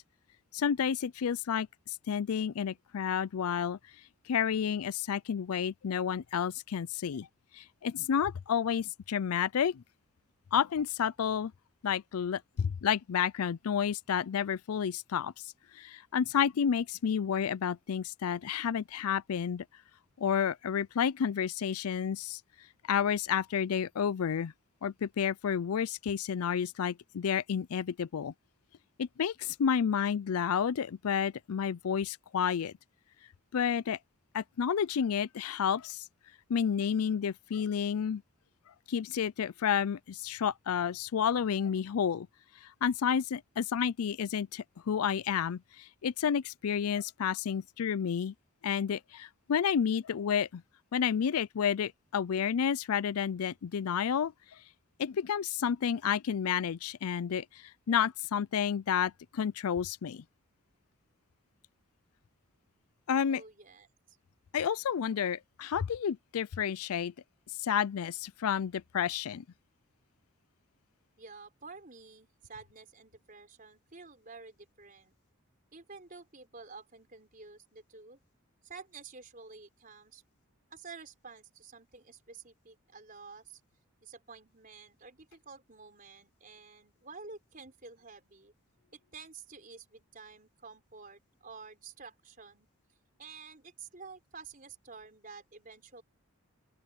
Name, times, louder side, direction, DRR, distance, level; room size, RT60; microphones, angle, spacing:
voice 1, 0.5-1.7 2.1-3.8 4.3-7.3 7.5-9.8 10.5-11.5 11.8-15.3 15.7-19.6 20.2-22.4 22.9-24.5 24.8-28.3 29.0-32.7 33.5-34.0 34.3-36.0 36.5-38.2 38.9-42.3 42.6-48.3 48.6-50.6 50.9-54.3 55.0-60.2 63.1-63.4 64.5-67.1 67.6-69.4, left 8 dB, 85° left, 0.4 m, -30 dB
voice 2, 63.3-64.2 71.2-75.1 75.7-78.2 78.6-80.2 80.7-83.6 84.0-88.5 88.9-92.7 93.2-96.0, right 4 dB, 40° right, 4.2 m, -50 dB
open air
head